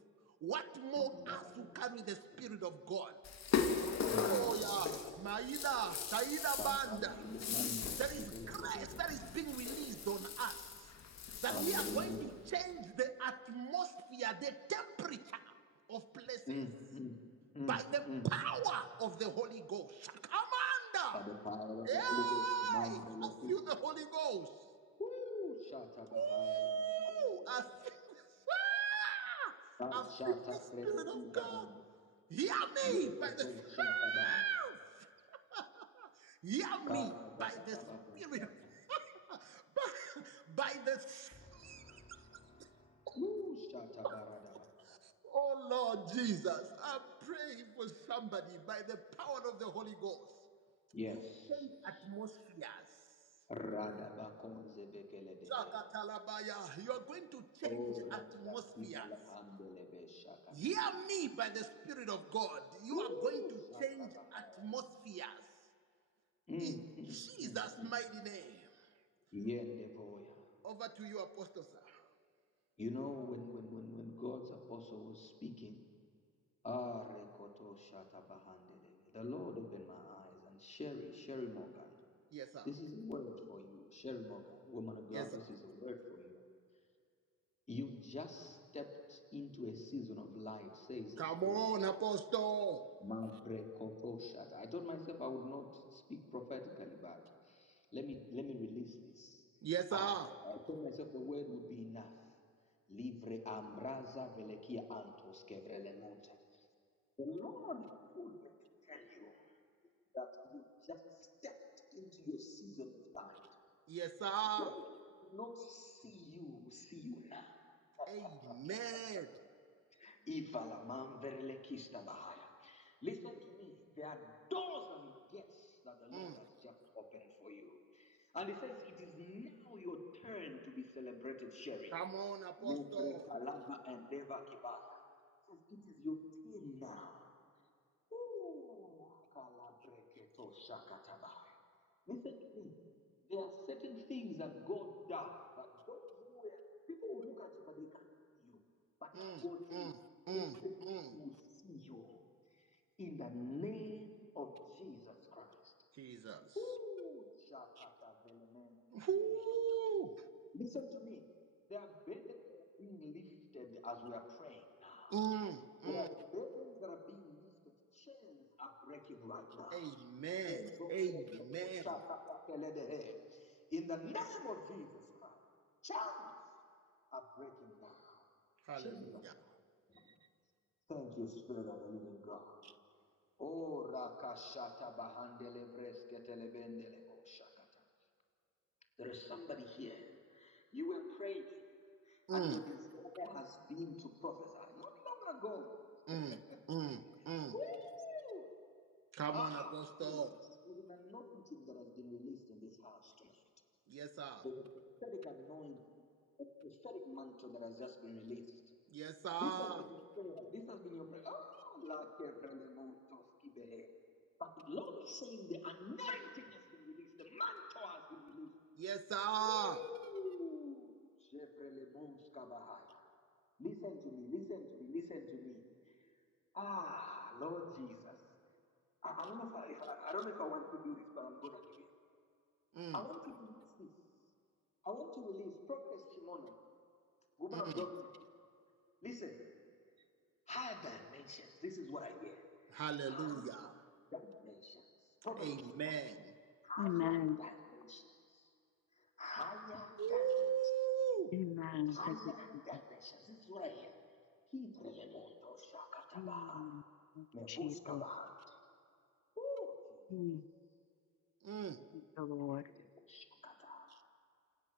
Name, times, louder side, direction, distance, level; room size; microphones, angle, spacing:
voice 1, 0.4-3.2 4.2-7.2 8.0-10.9 11.4-15.5 15.9-16.7 17.7-21.2 21.9-24.6 26.1-29.5 29.9-31.7 32.3-37.1 37.4-37.8 38.2-42.4 43.1-43.2 44.0-44.2 44.8-50.3 51.1-51.2 51.5-52.9 55.5-59.1 60.5-65.4 66.6-66.8 67.1-68.9 70.6-72.0 82.3-82.7 85.1-85.2 91.2-92.8 99.6-100.3 113.9-114.7 118.1-119.3 126.1-126.4 131.9-133.2 149.1-149.4 149.7-149.9 150.3-150.6 150.9-151.1 156.0-156.6 157.8-157.9 158.9-160.1 165.1-166.1 169.7-171.8 178.7-179.3 192.3-192.6 196.1-196.4 196.7-197.0 197.2-197.5 199.1-200.3 203.9-204.4 208.9-209.8 218.8-219.8 232.7-233.0 237.5-237.8 242.7-243.7 245.4-246.3 250.0-251.3 261.4-261.8, right 8 dB, 60° right, 1.3 m, -40 dB
voice 2, 1.0-1.8 2.4-2.5 4.1-4.9 6.6-9.0 11.5-12.3 16.5-17.1 17.5-17.8 18.1-18.2 21.1-23.5 25.0-27.5 29.8-31.7 32.8-34.4 36.9-38.7 41.4-44.8 50.9-51.5 53.5-55.8 57.6-60.5 62.9-64.8 66.5-67.9 69.3-70.5 72.8-75.8 76.6-82.0 82.6-86.4 87.7-91.8 93.0-97.2 97.5-99.4 99.9-102.2 102.9-106.1 106.5-106.7 107.2-107.9 108.1-108.5 108.9-109.4 110.1-111.5 111.9-113.3 114.6-114.8 115.2-117.5 118.0-118.5 120.0-131.9 132.6-135.0 135.5-136.2 136.4-137.3 138.1-141.5 142.1-142.7 143.3-146.6 146.9-148.1 148.4-148.6 149.0-149.9 150.3-150.8 151.1-152.2 152.6-152.7 153.0-155.7 156.6-158.8 160.5-161.2 161.7-165.2 165.9-167.5 167.9-169.9 170.5-171.2 171.8-175.4 175.8-176.3 177.1-178.2 178.8-179.2 180.9-182.6 183.4-187.8 189.0-191.6 192.1-195.7 197.5-198.5 199.3-199.7 200.0-200.2 200.7-203.4 204.4-204.7 205.0-206.0 206.4-208.6 209.4-213.9 214.4-218.5 219.4-220.9 221.2-223.1 223.6-225.6 226.5-228.2 229.0-231.9 232.9-233.9 234.8-236.5 237.4-238.1 239.0-239.4 240.5-242.4 243.1-243.5 244.1-244.8 245.2-245.9 246.6-248.0 248.3-248.5 249.0-250.5 251.9-253.9 254.5-256.6 257.3-258.6 259.4-260.0 262.5-263.9, left 2 dB, 20° left, 3.8 m, -47 dB
Rattle (instrument), 3.2-12.2, left 6 dB, 60° left, 2.9 m, -40 dB
voice 3, 246.8-247.4 251.3-252.2 252.7-252.8 256.2-256.8 257.2-258.0 260.1-260.4 261.9-262.6, left 15 dB, 90° left, 0.6 m, -40 dB
28.5 x 26.5 x 7.7 m
cardioid pair, 90°, 30 cm